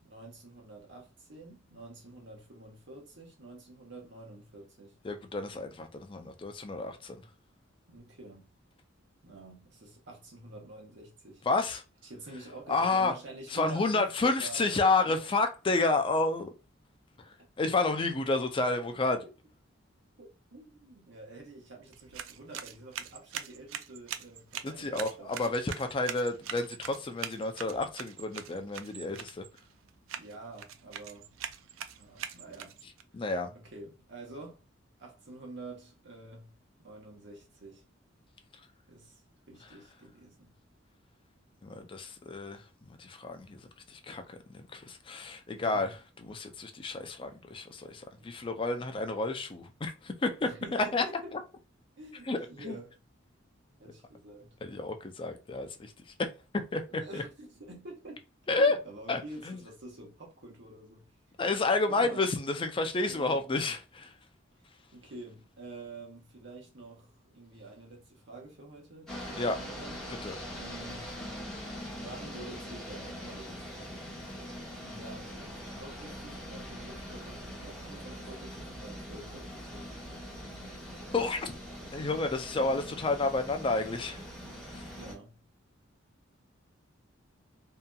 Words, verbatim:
neunzehnhundertachtzehn, neunzehnhundertfünfundvierzig, neunzehnhundertneunundvierzig. Ja gut, dann ist einfach, dann ist noch neunzehnhundertachtzehn. Okay. Ja, es ist achtzehnhundertneunundsechzig. Was? Ich jetzt nämlich auch ah, es waren hundertfünfzig Jahre, fuck, Digga. Oh. Ich war noch nie ein guter Sozialdemokrat. Ja, ich habe mich jetzt nämlich auch gewundert, weil sie auf dem Abstand die älteste... Äh, Sind sie auch, aber welche Partei werden sie trotzdem, wenn sie neunzehnhundertachtzehn gegründet werden, werden sie die älteste? Ja, aber... Ja, naja. Naja. Okay, also achtzehnhundertneunundsechzig ist richtig gewesen. Ja, das, äh, die Fragen hier sind richtig kacke in dem Quiz. Egal, du musst jetzt durch die Scheißfragen durch, was soll ich sagen? Wie viele Rollen hat ein Rollschuh? Vier. Hätte ich auch gesagt, ja, ist richtig. Aber irgendwie ist das so Popkultur oder so. Das ist Allgemeinwissen, deswegen verstehe ich es überhaupt nicht. Okay, ähm, vielleicht noch irgendwie eine letzte Frage für heute? Ja, bitte. Oh, Junge, das ist ja auch alles total nah beieinander eigentlich.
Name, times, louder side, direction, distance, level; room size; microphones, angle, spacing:
voice 1, 0.0-5.0 7.9-8.5 9.2-11.4 12.0-15.2 20.2-25.5 30.1-31.3 31.9-32.8 33.1-33.2 33.5-34.6 35.0-37.9 38.9-39.2 39.5-40.5 45.6-45.9 47.2-47.3 48.2-48.3 50.4-51.3 52.0-52.9 53.8-54.6 56.9-58.3 58.6-61.1 61.9-62.2 63.0-63.4 64.5-70.0 70.5-71.2 72.0-73.6 74.8-79.9 84.9-85.4, right 2 dB, 65° right, 1.0 m, -48 dB
voice 2, 5.0-7.2 11.5-11.8 12.7-13.1 13.5-16.5 17.2-19.2 24.6-29.4 33.1-33.6 41.6-43.6 43.9-51.0 51.3-51.4 52.3-52.8 54.6-55.9 56.2-56.3 56.5-57.2 58.5-58.8 59.1-59.6 61.4-64.1 69.4-69.6 70.1-70.4 81.1-81.5 81.9-84.2 84.7-84.8, left 3 dB, 25° left, 0.4 m, -30 dB
Garden Shears, 21.8-33.0, right 9 dB, 90° right, 0.3 m, -43 dB
sound 1, 69.1-85.1, equal, 5° left, 0.8 m, -42 dB
sound 2, 71.2-74.5, left 2 dB, 75° left, 0.7 m, -51 dB
2.8 x 2.5 x 2.2 m
head